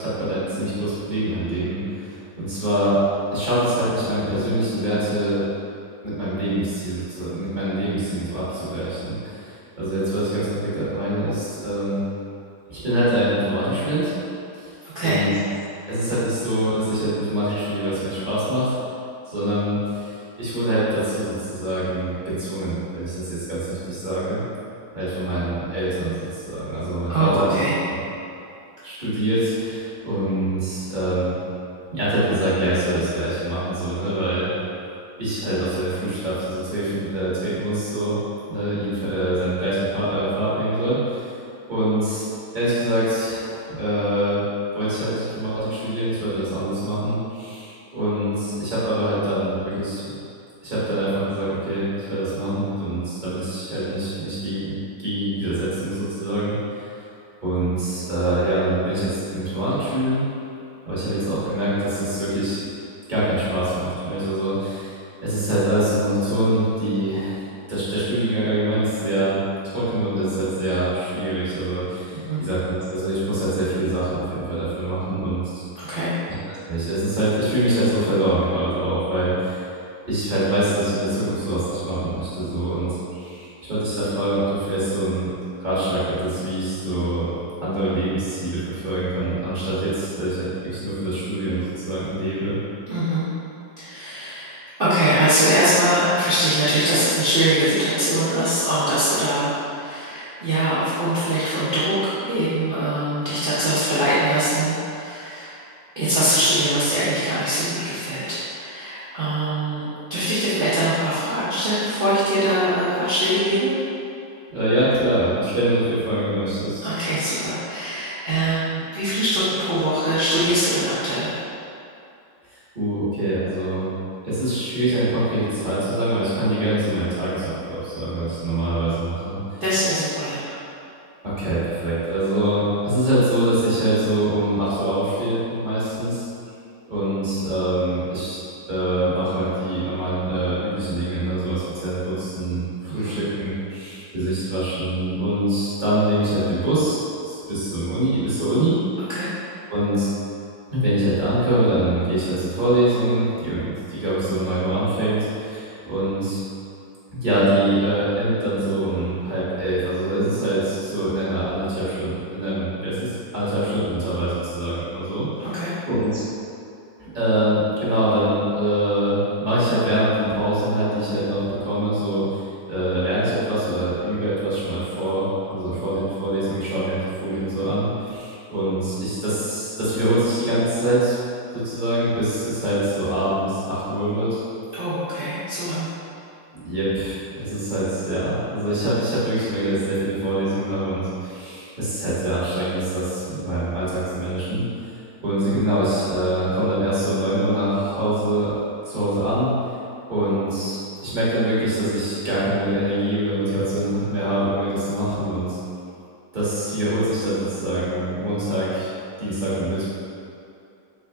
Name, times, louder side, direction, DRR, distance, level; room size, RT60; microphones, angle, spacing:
voice 1, 0.0-3.0 3.3-5.4 6.0-12.0 12.7-14.1 14.6-14.7 15.0-15.3 15.9-18.8 19.3-24.4 24.9-27.6 28.8-31.3 31.9-34.5 35.2-38.2 38.5-41.3 41.7-42.3 42.5-50.1 50.6-54.7 55.0-56.9 57.4-60.2 60.8-62.6 63.1-65.0 65.2-67.4 67.7-75.6 76.5-79.6 80.1-85.3 85.6-87.3 87.6-92.6 114.5-116.9 122.7-123.9 124.2-129.6 131.2-136.3 136.9-138.4 138.7-148.7 149.7-150.1 150.7-156.4 157.1-165.3 165.8-166.2 167.0-181.2 181.5-184.4 186.5-194.9 195.2-198.6 198.8-199.5 200.1-205.6 206.3-208.9 209.2-209.9, right 1 dB, 30° right, -11 dB, 1.0 m, -24 dB
voice 2, 14.8-15.3 27.1-27.8 72.1-72.4 75.7-76.1 92.9-93.3 93.8-105.5 106.0-113.7 116.8-121.4 129.6-130.4 142.9-143.2 149.0-149.3 165.4-165.8 184.7-185.9, right 1 dB, 65° right, -13 dB, 0.5 m, -22 dB
4.4 x 2.4 x 3.3 m, 2.6 s
omnidirectional pair, 2.1 m